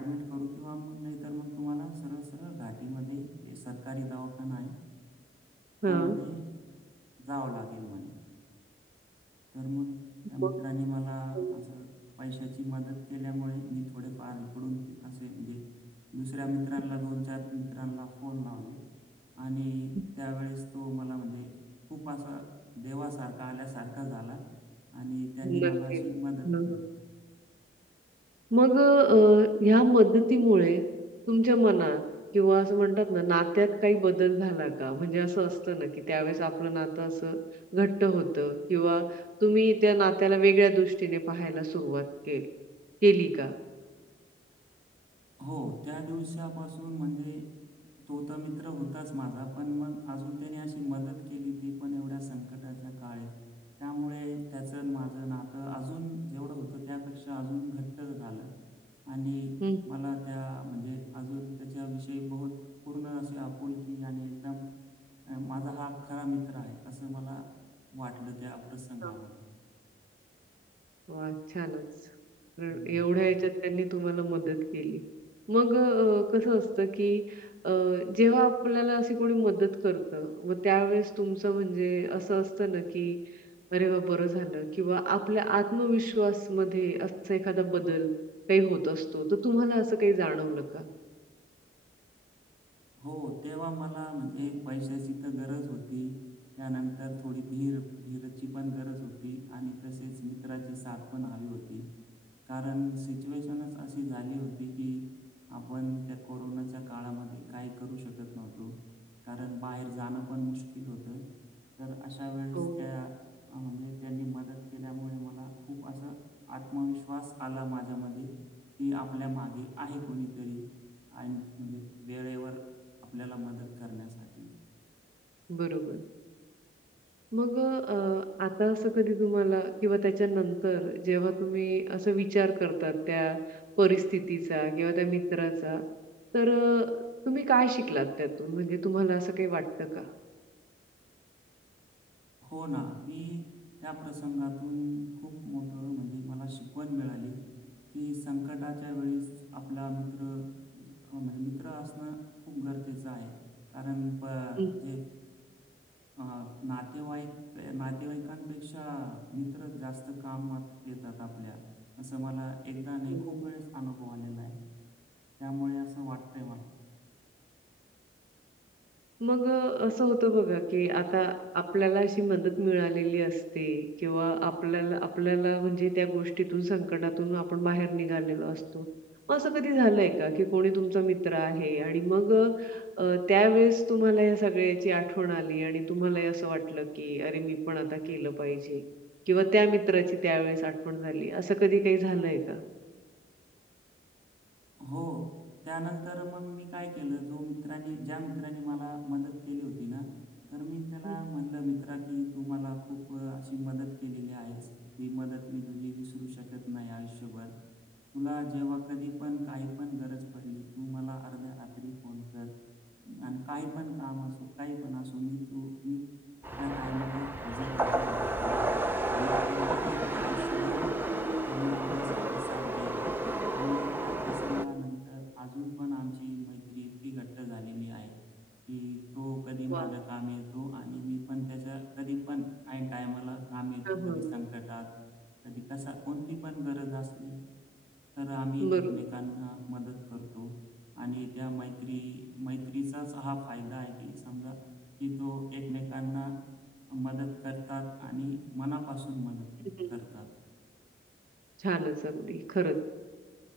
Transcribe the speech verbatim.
Private करू किंवा मग नाहीतर मग तुम्हाला सरळ सरळ घाटीमध्ये सरकारी दवाखाना आहे त्यामध्ये जावं लागेल म्हणे. तर मग त्या मित्राने मला असं पैशाची मदत केल्यामुळे मी थोडेफार इकडून असे म्हणजे दुसऱ्या मित्रांना दोन चार मित्रांना फोन लावले आणि त्यावेळेस तो मला म्हणजे खूप असा देवासारखा आल्यासारखा झाला आणि त्यांनी मला नक्कीच. अशी मदत हं. केली. मग अ, ह्या मदतीमुळे तुमच्या मनात किंवा असं म्हणतात ना, नात्यात काही बदल झाला का? म्हणजे असं असतं ना, की त्यावेळेस आपलं नातं असं घट्ट होतं किंवा तुम्ही त्या नात्याला वेगळ्या दृष्टीने पाहायला सुरुवात के केली का? हो, त्या दिवसापासून म्हणजे तो तर मित्र होताच माझा, पण मग अजून त्याने अशी मदत केली ती पण एवढ्या संकटाच्या काळी. त्यामुळे त्याचं आणि माझं नातं अजून जेवढं होतं त्यापेक्षा अजून घट्ट झालं आणि हं. मला त्या म्हणजे अजून त्याच्याविषयी बहुत पूर्ण अशी आपुलकी आणि एकदम अ, माझा हा खरा मित्र आहे असं मला वाटलं त्या प्रसंगामध्ये. वाह! छानच. कारण हं. एवढ्या ह्याच्यात त्यांनी तुम्हाला मदत केली. मग अ, कसं असतं, की अ, जेव्हा आपल्याला अशी कोणी मदत करतं, मग त्यावेळेस तुमचं म्हणजे असं असतं ना, की "अरे वाह! बरं झालं" किंवा आपल्या आत्मविश्वासमध्ये असा एखादा बदल काही होत असतो. तर तुम्हाला असं काही जाणवलं का? हो, तेव्हा मला म्हणजे पैशाची तर गरज होती. त्यानंतर थोडी धीर धीरची पण गरज होती आणि तसेच मित्राची साथ पण हवी होती. कारण सिच्युएशनच अशी झाली होती, की आपण त्या कोरोनाच्या काळामध्ये काही करू शकत नव्हतो. कारण बाहेर जाणं पण मुश्कील होतं. तर अशा हो. वेळेस त्या अ, म्हणजे त्यांनी मदत केल्यामुळे मला खूप असा आत्मविश्वास आला माझ्यामध्ये, की आपल्या मागे आहे कोणीतरी आणि म्हणजे वेळेवर आपल्याला मदत करण्यासाठी. बरोबर. मग अ, आता असं कधी तुम्हाला किंवा त्याच्यानंतर जेव्हा तुम्ही असं विचार करतात त्या परिस्थितीचा किंवा त्या मित्राचा, तर अ, तुम्ही काय शिकलात त्यातून? म्हणजे तुम्हाला असं काही वाटतं का? हो ना, मी त्या प्रसंगातून खूप मोठं म्हणजे मला शिकवण मिळाली, की संकटाच्या वेळेस आपला मित्र अ, म्हणजे मित्र असणं खूप गरजेचं आहे. कारण प हं. जे अ, नातेवाईक नातेवाईकांपेक्षा मित्र जास्त कामात येतात आपल्या, असं मला एकदा नाही खूप वेळेस अनुभव आलेला आहे. त्यामुळे असं वाटतंय मला. मग अ, असं होतं बघा, की आता आपल्याला अशी मदत मिळालेली असते किंवा आपल्याला आपल्याला म्हणजे त्या गोष्टीतून, संकटातून आपण बाहेर निघालेलो असतो. मग असं कधी झालंय का, की कोणी तुमचा मित्र आहे आणि मग अ, त्यावेळेस तुम्हाला या सगळ्याची आठवण आली आणि तुम्हालाही असं वाटलं, की "अरे, मी पण आता केलं पाहिजे" किंवा त्या मित्राची त्यावेळेस आठवण झाली, असं कधी काही झालंय का? हो. त्यानंतर मग मी काय केलं, जो मित्राने ज्या मित्राने मला मदत केली होती ना, तर मी त्याला हं. म्हणलं, "मित्रा, की तू मला खूप अ, अशी मदत केलेली आहेस. ती मदत मी तुझी विसरू शकत नाही आयुष्यभर. तुला जेव्हा कधी पण काही पण गरज पडली, तू मला अर्ध्या रात्री फोन कर आणि काही पण काम असो, काही पण असो, मी तू मी त्या टाईमला हजर राहणार आहे तुझ्या आणि तू कधीही आयुष्यभर मी आपल्यासाठी साथ देईन." आणि त्या प्रसंगानंतर अजून पण आमची मैत्री इतकी घट्ट झालेली आहे, की तो कधी वाह! माझ्या कामी येतो आणि मी पण त्याच्या कधी पण ऐन टायमाला कामी येतो. हां, कधी हां. संकटात, कधी कसा कोणती पण गरज असली, तर आम्ही बरोबर. एकमेकांना मदत करतो आणि त्या मैत्री मैत्रीचाच हा फायदा आहे, की समजा, की तो एकमेकांना मदत करतात आणि मनापासून मदत हं, हं. करतात. छानच अगदी, खरंच.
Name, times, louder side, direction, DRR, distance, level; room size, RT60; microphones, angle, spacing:
voice 1, 0.0-4.8 5.9-6.4 7.2-8.1 9.5-15.6 16.1-18.8 19.4-21.5 21.9-22.4 22.8-24.4 24.9-26.9 45.4-47.4 48.1-53.3 53.8-58.5 59.1-59.6 59.9-62.6 62.8-64.7 65.2-67.5 67.9-69.5 72.7-73.0 93.0-96.2 96.6-101.9 102.5-105.1 105.5-108.8 109.2-111.3 111.8-113.1 113.5-116.2 116.5-118.3 118.8-120.6 121.1-122.6 123.1-124.5 142.4-143.5 143.8-147.4 147.9-150.5 150.7-152.2 152.5-153.4 153.7-155.0 156.2-161.6 162.0-164.6 165.4-166.6 194.8-195.3 195.6-200.1 200.5-204.7 205.0-207.5 208.1-212.5 213.0-216.1 216.6-218.7 219.1-220.9 221.4-223.0 223.5-228.1 228.7-234.9 235.4-237.4 238.2-240.5 241.0-244.6 245.0-246.4 246.9-249.5 249.9-250.3, equal, 35° right, 3 dB, 2.6 m, -38 dB
voice 2, 5.8-6.2 10.4-10.5 11.3-11.5 25.4-26.0 26.4-26.8 28.5-30.8 31.3-32.0 32.3-37.4 37.7-42.5 43.0-43.5 59.6-59.8 69.0-69.1 71.1-71.8 72.6-75.0 75.5-83.2 83.7-88.1 88.5-90.9 112.5-112.9 125.5-126.0 127.3-135.8 136.3-136.9 137.3-140.1 154.6-154.7 163.1-163.4 169.2-178.9 179.3-188.8 189.3-192.6 201.0-201.2 224.6-224.7 229.7-229.9 233.9-234.3 238.6-238.9 249.8-249.9 251.6-252.8, right 2 dB, 50° right, 7 dB, 0.8 m, -27 dB
sound 1, 216.4-224.6, right 1 dB, 10° right, 0.4 m, -32 dB
16.5 x 10.5 x 7.9 m, 1.5 s
head